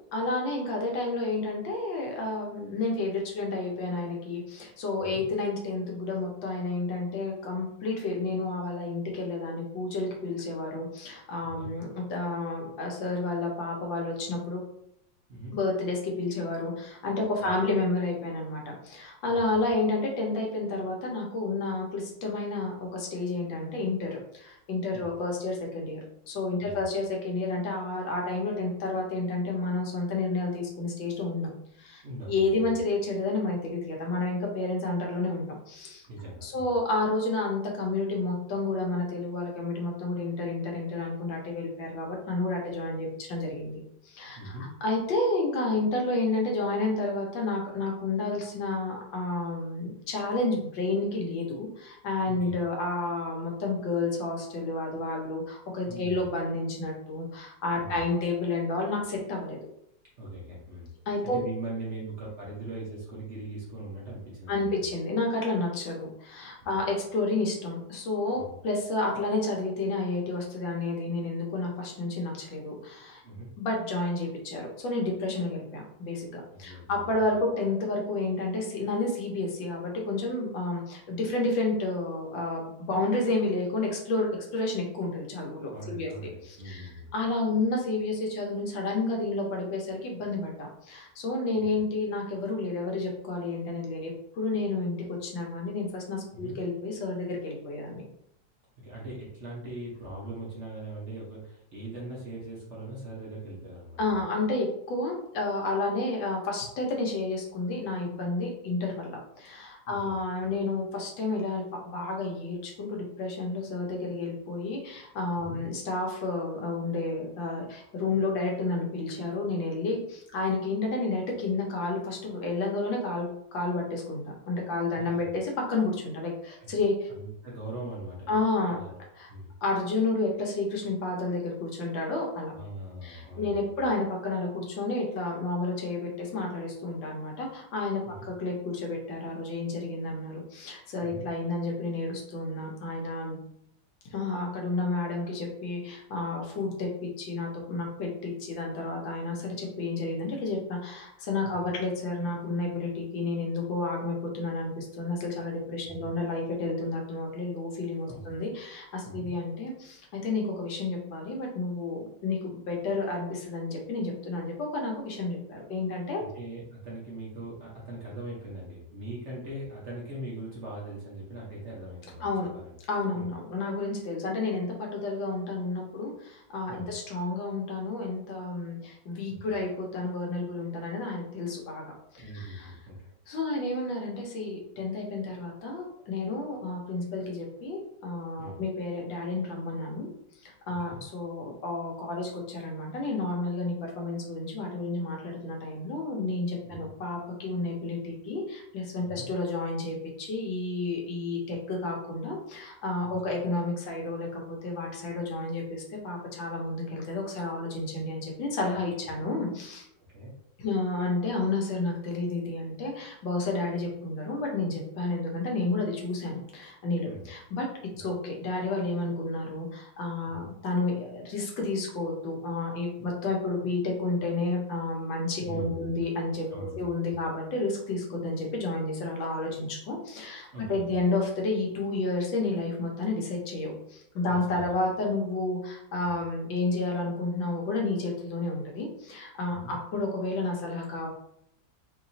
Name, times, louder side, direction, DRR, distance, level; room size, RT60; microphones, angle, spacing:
voice 1, 0.1-14.6 15.5-26.0 26.3-31.5 31.8-36.1 36.4-44.5 44.8-59.6 61.1-61.4 64.5-73.2 73.6-86.1 86.4-98.1 104.0-126.9 128.3-128.8 129.1-129.3 129.6-132.5 133.0-138.0 138.3-143.4 144.1-166.2 172.2-172.5 172.9-182.7 183.3-190.1 190.4-209.9 210.6-217.6 218.0-226.5 226.8-241.1, left 3 dB, 85° left, 0 dB, 1.7 m, -31 dB
voice 2, 32.0-32.8 36.1-36.8 44.4-44.7 52.3-52.5 55.9-56.2 57.7-58.1 60.2-61.0 61.2-64.9 66.7-66.8 68.3-68.6 73.2-73.5 76.5-77.2 85.7-87.1 96.3-96.5 98.8-104.2 109.9-110.5 115.4-115.6 124.9-125.3 126.6-126.7 127.1-128.4 128.7-129.0 129.3-129.5 132.5-133.8 138.0-138.3 141.0-141.2 151.4-151.5 155.8-156.0 158.0-158.4 159.0-159.3 166.2-172.2 172.5-172.7 173.1-173.3 176.7-176.9 179.3-179.5 182.2-183.1 188.4-188.6 190.7-191.0 196.6-196.9 199.0-199.3 203.0-203.1 210.0-210.4 217.0-217.3 217.9-218.0 220.3-220.5 225.4-226.0 226.5-227.2 230.5-231.0 234.3-234.7 236.0-236.1 239.5-239.7, right 1 dB, 45° right, -5 dB, 1.2 m, -41 dB
4.6 x 2.9 x 2.7 m, 0.75 s
omnidirectional pair, 2.0 m